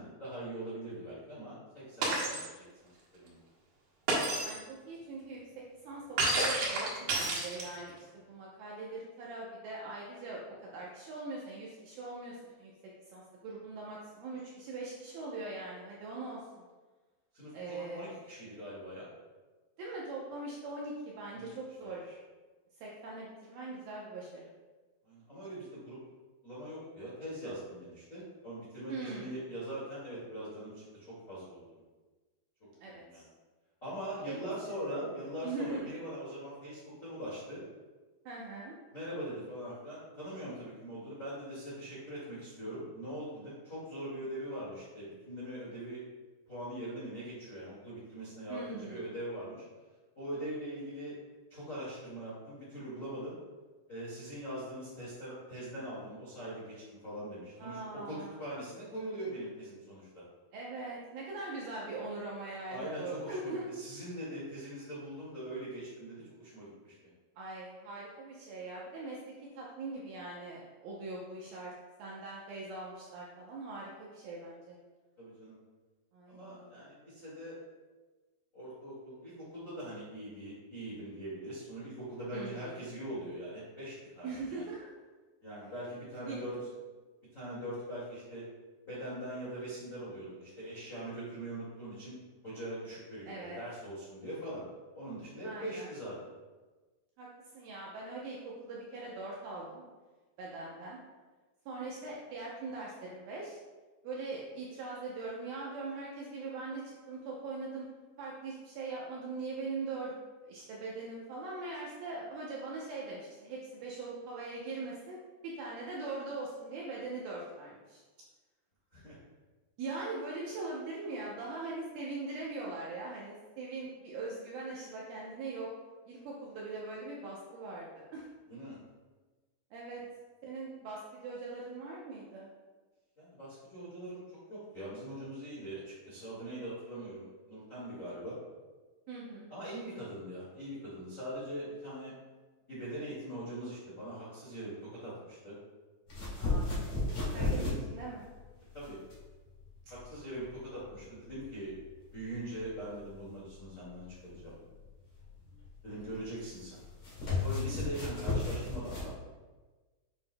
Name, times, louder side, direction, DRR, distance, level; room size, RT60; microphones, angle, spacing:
voice 1, 0.0-2.4 2.8-3.3 17.3-19.1 21.3-21.5 25.0-26.0 26.4-31.6 32.9-33.2 33.8-37.6 38.9-46.0 46.5-49.6 50.1-51.1 51.5-53.3 53.9-60.2 62.7-66.9 75.2-75.5 76.3-77.6 78.5-84.7 85.4-86.6 87.3-88.4 88.9-92.2 92.4-94.6 94.9-96.3 118.9-119.2 128.5-128.8 129.9-130.0 133.2-138.4 139.5-142.1 142.7-145.5 147.3-147.8 148.7-149.0 149.9-151.7 152.1-154.5 155.8-156.8 157.4-159.1, right 1 dB, 80° left, -8 dB, 0.7 m, -42 dB
Shatter, 2.0-2.5 4.1-4.6 6.2-7.9, right 2 dB, 60° right, 3.2 m, -30 dB
voice 2, 4.2-5.4 5.8-12.7 13.1-16.6 17.5-18.1 19.8-22.2 22.8-24.5 28.9-29.4 32.8-33.3 34.3-34.4 35.4-35.9 38.3-38.7 48.5-49.1 57.6-58.3 60.5-63.7 67.4-69.2 69.6-71.7 72.0-74.8 76.1-76.8 82.3-82.8 84.2-84.8 86.3-86.6 93.3-93.6 95.4-95.9 97.2-97.3 97.5-99.8 100.4-101.0 101.7-103.6 104.0-107.9 108.2-110.1 110.4-115.2 115.4-118.0 119.8-125.7 126.1-128.2 129.7-130.0 130.4-132.5 139.1-139.5 146.4-146.8 147.3-148.3 155.9-156.0, right 3 dB, 80° right, -4 dB, 2.1 m, -41 dB
sound 1, 146.1-159.1, left 3 dB, 40° left, 2.4 m, -36 dB
8.4 x 7.2 x 2.2 m, 1.3 s
omnidirectional pair, 5.4 m